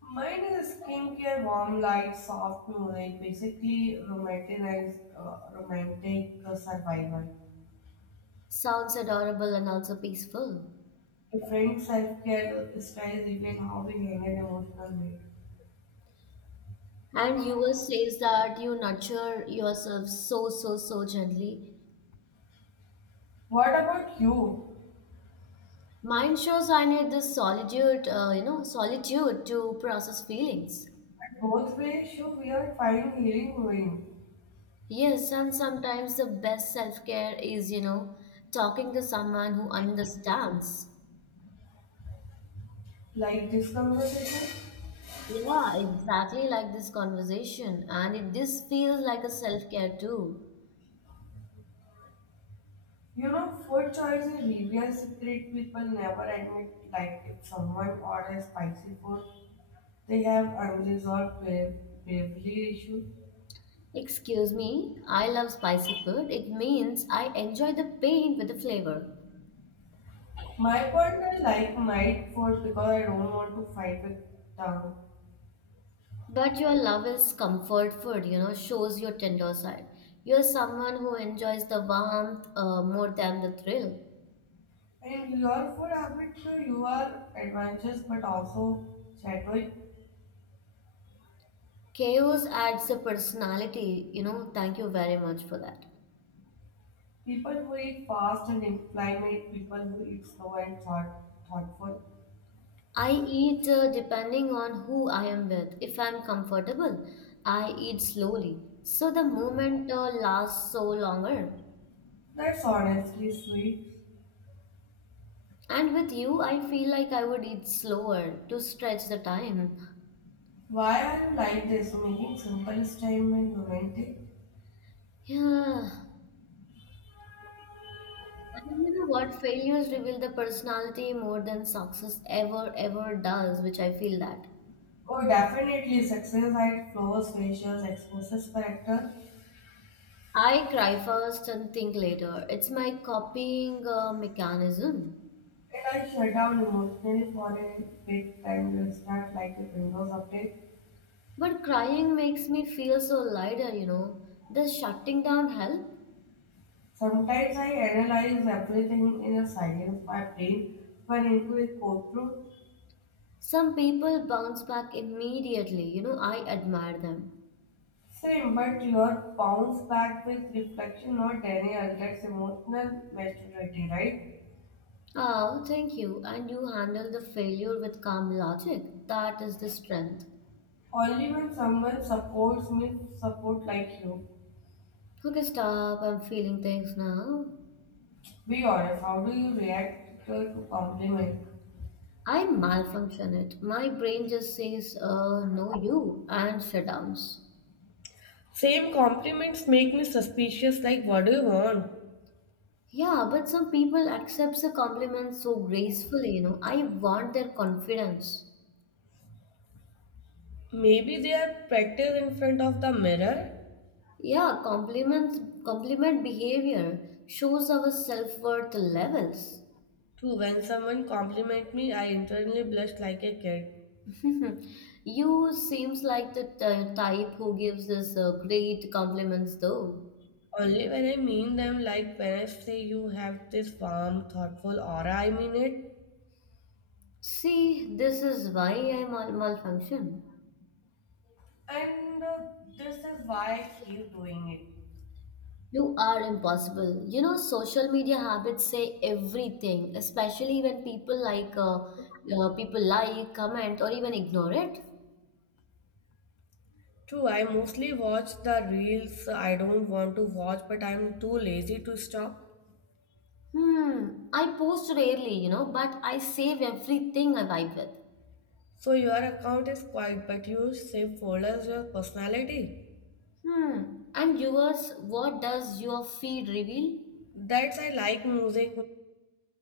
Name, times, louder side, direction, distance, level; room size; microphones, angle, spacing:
voice 1, 0.0-7.3 11.3-15.2 17.3-17.6 23.5-24.6 31.2-34.1 39.8-39.9 41.4-41.5 42.0-42.2 42.6-42.8 43.1-45.6 51.3-51.4 52.0-52.1 53.2-59.3 60.1-61.8 62.1-63.1 70.1-74.2 74.6-75.0 76.1-76.2 85.0-88.8 89.2-89.7 97.3-101.2 101.5-102.0 112.3-113.8 120.7-124.2 126.6-126.7 127.2-128.8 135.0-139.2 139.5-139.8 140.2-140.3 145.7-150.6 157.0-160.7 161.1-162.4 168.2-174.2 180.9-184.3 188.2-191.5 191.8-191.9 198.2-202.0 210.7-213.5 220.2-223.7 230.5-235.8 241.7-244.6 257.1-262.4 268.8-272.8 277.3-278.8, left 4 dB, 25° left, 0.7 m, -30 dB
voice 2, 8.5-10.7 17.1-21.7 26.0-30.8 34.9-38.2 38.5-40.8 45.3-50.4 63.9-69.2 70.4-70.6 76.3-79.9 80.3-84.0 91.9-95.8 102.9-111.6 115.7-120.0 125.3-126.1 128.5-134.5 140.3-145.2 151.4-155.9 163.4-167.3 175.1-180.3 185.2-187.6 192.3-197.4 202.9-208.4 214.2-219.6 224.1-230.1 237.2-240.2 245.7-254.8 263.5-267.9 273.4-277.0, left 8 dB, 75° left, 1.3 m, -29 dB
29.0 x 22.0 x 5.1 m
omnidirectional pair, 1.6 m